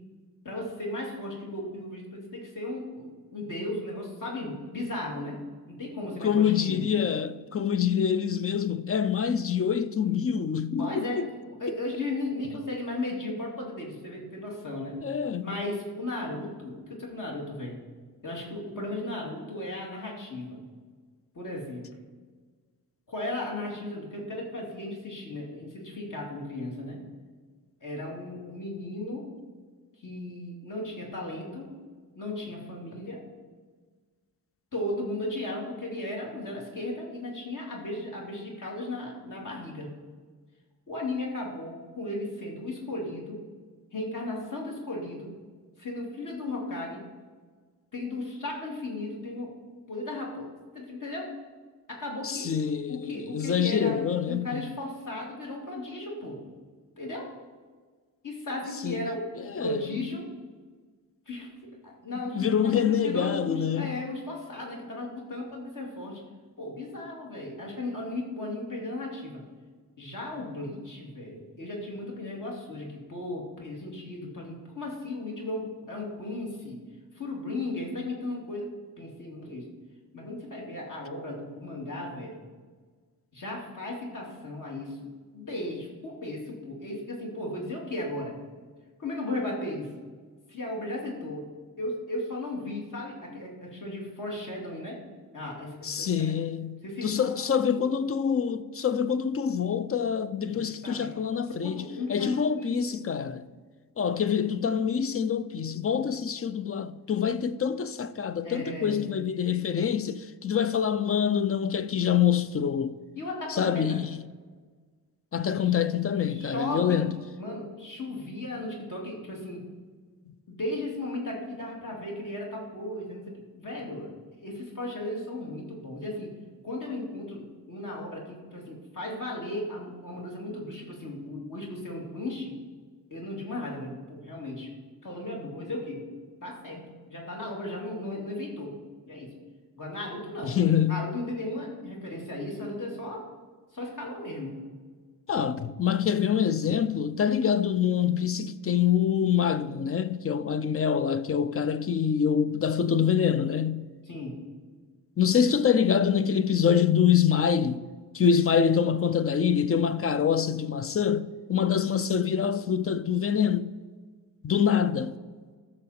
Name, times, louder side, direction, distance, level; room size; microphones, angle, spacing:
voice 1, 0.4-5.4 5.7-6.9 10.8-15.0 15.4-17.8 18.2-20.6 21.3-21.9 23.1-27.0 27.8-29.3 30.0-31.7 32.2-33.2 34.7-39.9 40.9-43.4 43.9-45.3 45.8-47.0 47.9-49.6 49.9-50.5 50.7-51.3 51.9-52.5 52.9-56.4 57.0-57.3 58.2-60.3 61.3-61.5 61.8-66.2 66.6-69.4 70.0-76.8 77.1-78.7 79.0-79.7 80.1-82.4 83.3-85.0 85.3-88.4 89.0-89.9 90.5-91.5 91.8-95.0 95.3-96.3 96.8-97.3 97.7-97.8 100.4-101.1 101.6-102.8 108.4-109.1 113.2-114.0 115.5-115.8 116.3-117.0 117.4-119.6 120.5-124.1 124.4-126.3 126.6-127.4 127.7-132.6 133.1-134.7 135.0-136.1 136.4-138.8 139.1-139.3 139.8-140.6 140.9-143.2 143.7-144.6 154.1-154.4, left 2 dB, 55° left, 2.6 m, -36 dB
voice 2, 6.2-11.3 15.0-15.5 52.2-54.6 58.8-59.1 59.5-59.8 62.3-63.9 95.8-101.8 102.1-103.5 104.0-113.0 113.5-114.2 115.3-117.1 140.5-141.1 145.3-153.9 155.2-157.9 158.1-163.7 164.4-165.1, left 8 dB, 40° left, 0.4 m, -25 dB
14.0 x 6.4 x 4.3 m
wide cardioid pair, 175°, 36 cm